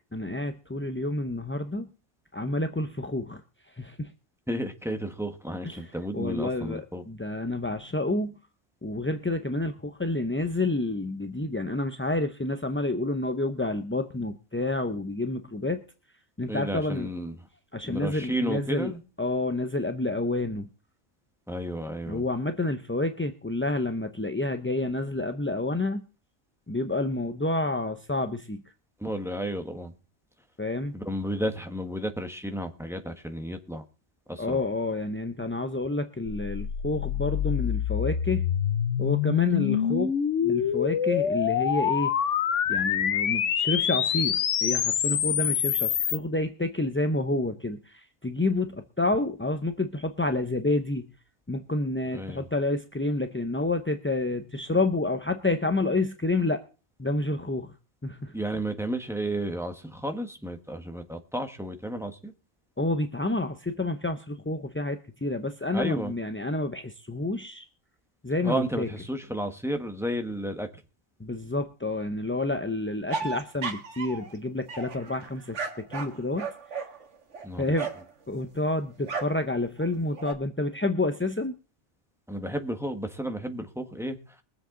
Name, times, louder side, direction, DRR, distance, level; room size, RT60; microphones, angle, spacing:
voice 1, 0.1-1.9 2.3-3.4 3.7-4.1 5.6-8.3 8.8-15.8 16.4-17.1 17.7-18.9 19.2-20.7 22.1-26.0 26.7-28.6 30.6-31.0 34.4-38.5 39.0-40.1 40.4-42.1 42.7-51.1 51.5-56.6 57.0-57.7 58.0-58.3 62.8-67.7 68.2-68.9 71.2-76.5 77.6-77.9 78.3-81.5, left 2 dB, 15° left, 7 dB, 0.4 m, -29 dB
voice 2, 4.5-7.0 16.5-17.4 17.8-19.0 21.5-22.2 29.0-29.9 30.9-33.8 34.3-34.6 52.1-52.4 58.3-62.3 65.7-66.1 68.4-70.7 77.4-77.8 82.3-84.2, right 1 dB, ahead, 6 dB, 1.3 m, -32 dB
sound 1, 36.3-46.2, left 9 dB, 90° left, 1.1 m, -26 dB
sound 2, 73.1-74.3 74.7-78.1 79.0-79.4 79.8-80.3, right 5 dB, 80° right, 1.8 m, -35 dB
22.5 x 7.7 x 3.8 m, 0.35 s
omnidirectional pair, 1.2 m